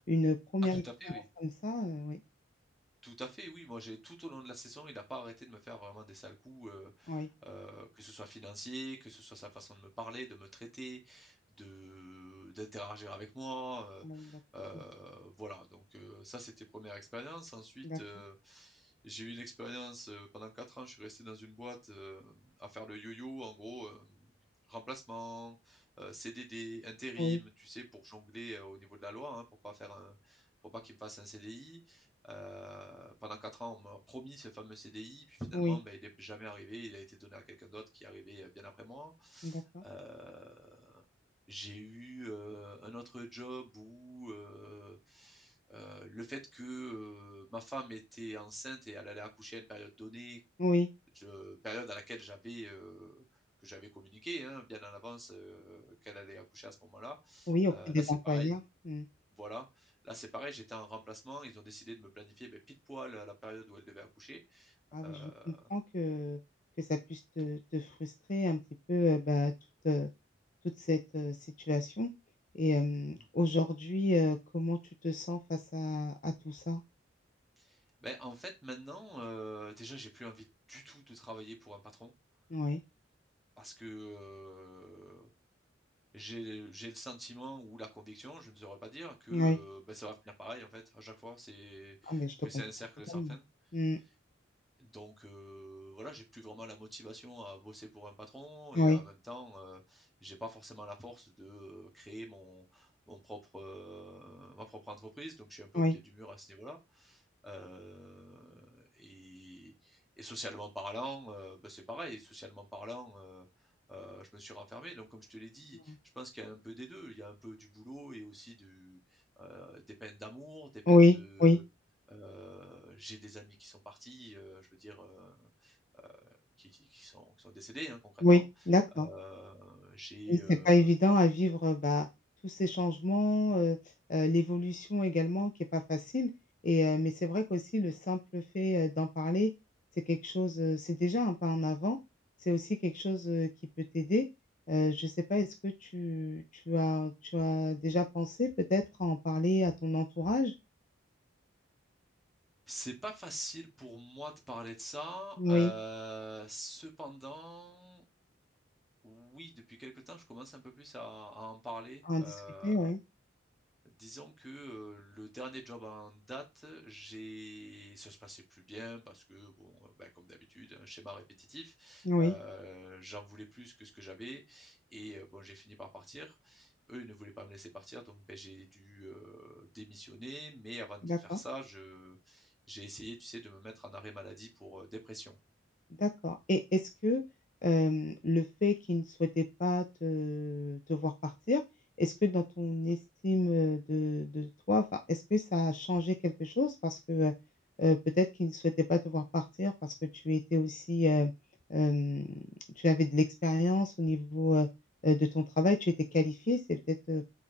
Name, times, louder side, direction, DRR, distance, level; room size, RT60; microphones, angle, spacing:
voice 1, 0.1-2.2 7.1-7.3 17.8-18.0 27.2-27.4 35.5-35.8 39.4-39.8 50.6-50.9 57.5-58.6 58.9-59.0 64.9-65.3 65.7-66.4 66.8-68.6 68.9-69.5 69.8-70.1 70.8-71.4 71.7-72.1 72.6-74.8 75.0-76.8 82.5-82.8 89.3-89.6 92.1-92.3 93.1-93.3 93.7-94.0 98.7-99.0 105.7-105.9 120.9-121.6 128.2-129.1 130.3-132.1 132.4-133.8 134.1-136.3 136.6-139.5 140.1-142.0 142.5-143.5 143.9-144.2 144.7-150.5 155.4-155.7 162.1-162.2 162.6-163.0 172.1-172.3 181.0-181.4 186.0-187.2 187.6-191.6 192.0-193.0 193.2-197.3 197.8-199.9 200.2-201.3 201.7-202.4 202.8-204.7 205.0-207.2, left 2 dB, 40° left, 7 dB, 0.7 m, -29 dB
voice 2, 0.7-1.3 3.0-24.3 24.7-41.0 41.5-50.4 51.2-53.2 53.6-58.5 59.3-64.8 65.0-65.6 67.4-67.5 73.2-73.3 77.6-82.1 83.6-85.3 86.1-93.4 94.8-113.5 113.9-121.6 122.1-125.8 126.2-126.3 126.6-128.4 128.9-130.9 152.7-158.0 159.0-162.9 163.8-185.4, right 1 dB, ahead, 0 dB, 1.9 m, -47 dB
7.5 x 5.0 x 4.0 m, 0.22 s
head